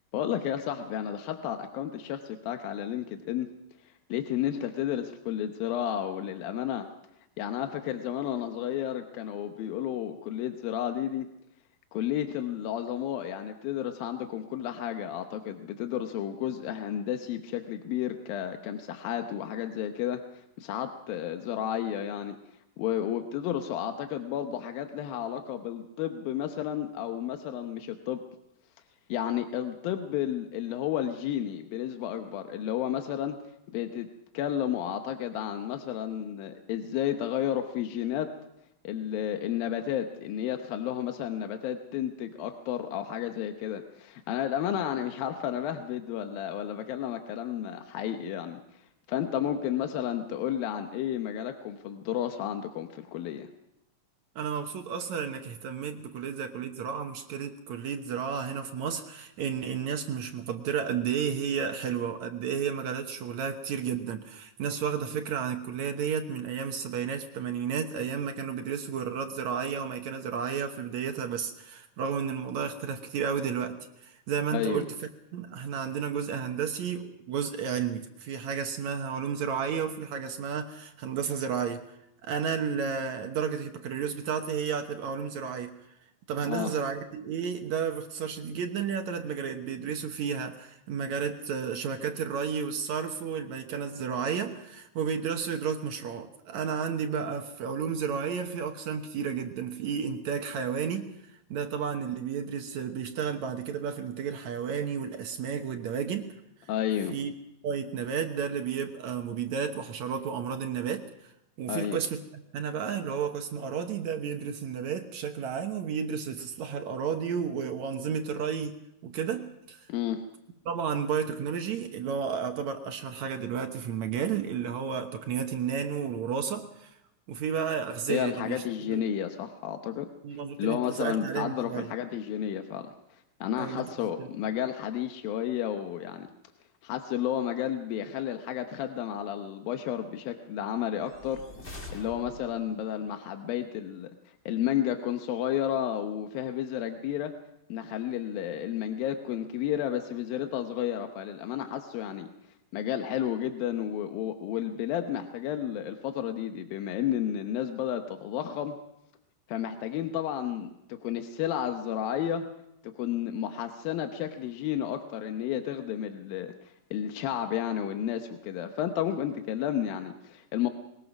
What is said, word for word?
بقول لك إيه يا صاحبي، انا دخلت على الاكونت الشخصي بتاعك على لينكد ان. لقيت ان انت بتدرس في كلية زراعة، وللأمانة يعني انا فاكر زمان وانا صغير كانوا بيقولوا كلية زراعة دي دي كلية العظماء. يعني بتدرس عندكم كل حاجة، اعتقد بتدرسوا جزء هندسي بشكل كبير ك... كمساحات وحاجات زي كده، مساحات آه، زراعية يعني. و- وبتدرسوا اعتقد برضه حاجات لها علاقة بالطب مثلا، او مثلا مش الطب، يعني الطب ال- اللي هو الجيني بنسبة أكبر، اللي هو مثلا بتتكلموا أعتقد عن مثلا إزاي تغيروا في جينات ال- النباتات، إن هي تخلوها مثلا نباتات تنتج أكتر أو حاجة زي كده. أنا الأمانة يعني مش عارف أنا بهبد ولا ولا بكلمك كلام حقيقي يعني. فأنت ممكن مثلا تقول لي عن إيه مجالاتكم في الدراسة عندكم في الكلية؟ انا مبسوط اصلا انك اهتميت بكليه زي كليه زراعه. مشكله كليه زراعه هنا في مصر ان الناس مش مقدره قد ايه هي حلوه وقد ايه هي مجالات شغلها كتير جدا. الناس واخده فكره عن الكليه ديت من ايام السبعينات والثمانينات، ايام ما كانوا بيدرسوا جرارات زراعيه وميكنه زراعيه في بدايتها بس، رغم ان الموضوع اختلف كتير قوي دلوقتي. زي ما انت قلت أيوه. فعلا، احنا عندنا جزء هندسي وجزء علمي، في حاجه اسمها علوم زراعيه وفي حاجه اسمها هندسه زراعيه. انا ال- درجه البكالوريوس بتاعتي هي هتبقى علوم زراعيه. طب هندسه أه. زراعيه دي ايه؟ ده باختصار شديد جدا ليها ثلاث مجالات بيدرسوا فيها: مجالات آه، شبكات الري والصرف والميكنه الزراعيه، وبيدرسوا اداره مشروعات. انا عندي بقى في علوم زراعيه في اقسام كتيره جدا. في انتاج حيواني، ده طبعا اللي بيدرس بيشتغل بعد كده بقى في الانتاج الحيواني والاسماك والدواجن. أيوه. في شوية نبات، ده اللي بيبقى مبيدات وحشرات وأمراض النبات. وفي أيوه. القسم بتاعنا أنا بقى اللي هو قسم أراضي، ده بيدرس النبات بشكل عام وبيدرس استصلاح الأراضي و- وأنظمة الري وكده. أمم. طبعا بايو تكنولوجي اللي هو يعتبر أشهر حاجة دلوقتي في المجال، اللي هو تقنيات النانو والوراثة. وفي بقى هي أغذية الحاجات بيشتغل. الجينية صح أعتقد، مظبوط اللي اللي هو أنت سألت مثلا عليها من تعدلوا في شوية. الحاجات الجينية فعلا. يعني أنا أيوه حاسه بالظبط. مجال حديث شوية، ويعني حاسس اللي هو مجال بيخلي الحاجة تخدم على البشر بشكل عملي أكتر. اللي هو مثلا بدل ما حباية ال- المانجا تكون صغيرة وفيها بذرة كبيرة، نخلي ال- المانجا تكون كبيرة بس بذرتها صغيرة. فللأمانة حاسه يعني مجال حلو جدا، و... و... والبلاد محتاجاه الفترة دي دي بما إن إن الناس بدأت تتضخم. فمحتاجين طبعا تكون السلعة الزراعية تكون محسنة بشكل جيني أكتر، إن هي تخدم ال... الشعب يعني والناس وكده. فأنت ممكن تكلمني يعني الموضوع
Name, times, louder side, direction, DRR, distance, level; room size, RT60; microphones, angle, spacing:
voice 1, 0.1-3.5 4.1-6.9 7.4-11.3 11.9-22.4 22.8-28.2 29.1-33.4 33.7-34.1 34.3-38.3 38.8-48.6 49.1-53.5 74.5-74.9 86.4-86.7 106.7-107.2 111.7-112.0 119.9-120.2 128.1-130.1 130.6-132.9 133.4-136.3 136.8-141.4 141.9-144.1 144.5-147.3 147.7-152.3 152.7-158.8 159.5-162.5 162.8-170.7, left 10 dB, 85° left, 6 dB, 2.8 m, -32 dB
voice 2, 54.4-74.9 75.3-81.9 82.2-85.8 86.3-101.1 101.5-106.3 107.1-107.3 107.6-111.1 111.6-118.7 119.0-119.9 120.7-127.0 127.3-129.1 130.2-131.9 133.6-133.9 134.2-134.3, right 7 dB, 65° right, 5 dB, 2.1 m, -32 dB
sound 1, 141.0-142.8, left 2 dB, 25° left, 2.0 m, -44 dB
22.0 x 19.5 x 6.0 m, 0.84 s
omnidirectional pair, 4.1 m